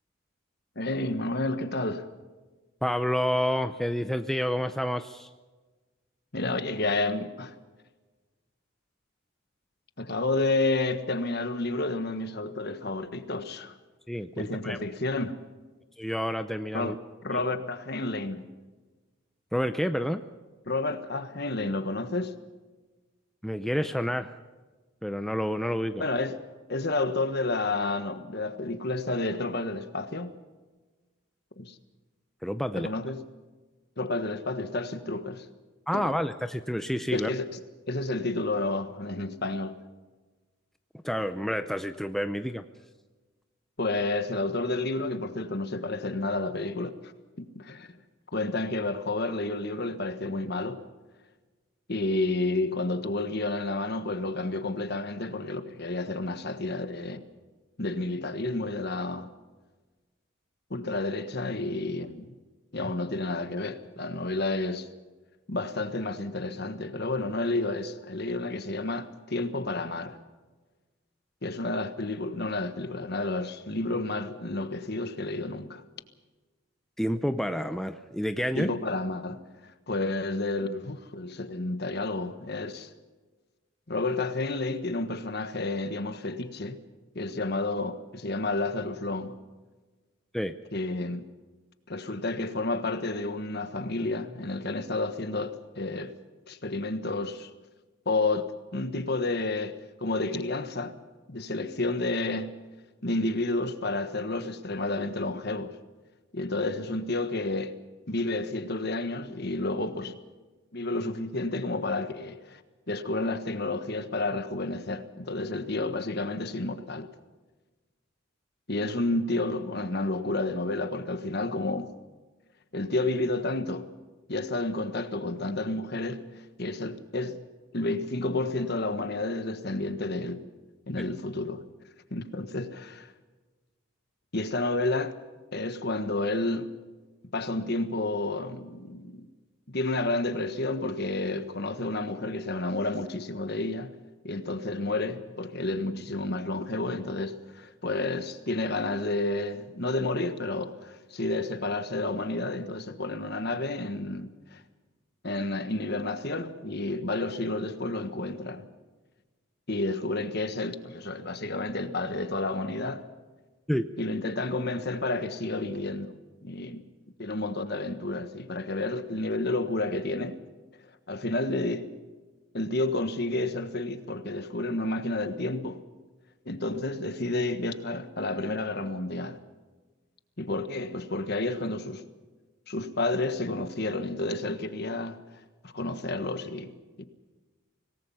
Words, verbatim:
Hey, Manuel, ¿qué tal? Pablo, ¿qué dice el tío? ¿Cómo estamos? Mira, oye, que eh, acabo de terminar un libro de uno de mis autores favoritos Sí, de ciencia cuéntame. ficción, Estoy yo ahora terminando. Ro- Robert A. Heinlein. Robert, ¿qué? Perdón. Robert A. Heinlein, ¿lo conoces? Me quiere sonar, pero no lo, no lo Bueno, ubico. es, es el autor de la, no, de la película esta de Tropas del Espacio. Pues, Tropas ¿la del... conoces? Tropas del Espacio, Starship Troopers. Ah, vale, está Troopers. Sí, sí, Es que claro. ese, ese es el título en español. Está, hombre, Starship Troopers es mítica. Pues el autor del libro, que por cierto no se parece en nada a la película, cuentan que Verhoeven leyó el libro, le pareció muy malo y cuando tuvo el guión en la mano pues lo cambió completamente porque lo que quería hacer una sátira de, del militarismo y de la ultraderecha y digamos, no tiene nada que ver. La novela es bastante más interesante, pero bueno, no he leído esa, he leído una que se llama Tiempo para amar, que es una de las películas, no una de las películas, uno de los libros más enloquecidos que he leído nunca. Tiempo para amar. ¿Y de qué año es? Tiempo para amar. Pues del, uf, del setenta y algo. Es Robert A. Heinlein tiene un personaje, digamos, fetiche, que es llamado, que se llama Lazarus Long, Sí. que resulta que forma parte de una familia en la que han estado haciendo eh, experimentos o un tipo de, como de crianza, de selección de, de individuos para hacerlos extremadamente longevos. Y entonces es un tío que vive cientos de años y luego pues vive lo suficiente como para que descubran las tecnologías para rejuvenecer. Entonces el tío básicamente es inmortal. Y es un tío, bueno, es una locura de novela, porque al final, como el tío ha vivido tanto y ha estado en contacto con tantas mujeres, que es el, es el veinticinco por ciento de la humanidad es descendiente de él en el futuro. Entonces, y esta novela es cuando él pasa un tiempo, tiene una gran depresión porque conoce a una mujer que se enamora muchísimo de ella y entonces muere porque él es muchísimo más longevo, entonces pues tiene ganas de, no de morir, pero sí de separarse de la humanidad, entonces se pone en una nave en, en hibernación y varios siglos después lo encuentran y descubren que es él, pues eso, es básicamente el padre de toda la humanidad y Sí. lo intentan convencer para que siga viviendo. Y tiene un montón de aventuras. Y para que veas el nivel de locura que tiene, al final de, el tío consigue ser feliz porque descubre una máquina del tiempo. Entonces decide viajar a la Primera Guerra Mundial. ¿Y por qué? Pues porque ahí es cuando sus, sus padres se conocieron. Entonces él quería pues, conocerlos y, y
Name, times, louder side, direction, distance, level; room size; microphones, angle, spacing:
voice 1, 0.7-2.1 6.3-7.6 10.0-13.8 14.4-15.4 16.7-17.0 17.2-18.4 20.7-22.3 26.0-26.4 26.7-30.3 31.6-31.8 32.8-33.2 34.0-35.5 35.9-36.1 37.1-37.6 37.9-39.8 43.8-47.1 47.4-47.9 48.3-50.8 51.9-57.2 57.8-59.3 60.7-62.3 62.7-64.9 65.5-70.2 71.4-75.8 78.5-82.9 83.9-86.8 87.1-89.4 90.7-91.2 91.9-96.1 96.5-97.5 98.0-101.0 101.3-102.5 103.0-105.8 106.3-107.8 108.1-110.2 110.7-112.6 112.9-117.1 118.7-121.9 122.7-123.9 124.3-127.4 127.7-130.4 130.9-131.6 132.1-133.1 134.3-135.2 135.5-136.7 137.3-139.3 139.7-143.9 144.2-154.6 155.2-158.7 159.7-163.0 164.0-166.1 166.4-166.9 167.2-170.4 171.1-171.9 172.5-175.8 176.4-179.4 180.4-182.0 182.7-185.2 185.6-187.0, left 2 dB, 50° left, 1.4 m, -30 dB
voice 2, 2.8-5.3 14.1-14.8 16.0-16.9 19.5-20.2 23.4-24.3 25.0-26.0 32.4-32.9 35.9-37.3 41.0-42.6 77.0-78.7 90.3-90.5 163.7-163.9, equal, ahead, 0.6 m, -29 dB
25.0 x 19.0 x 5.7 m
head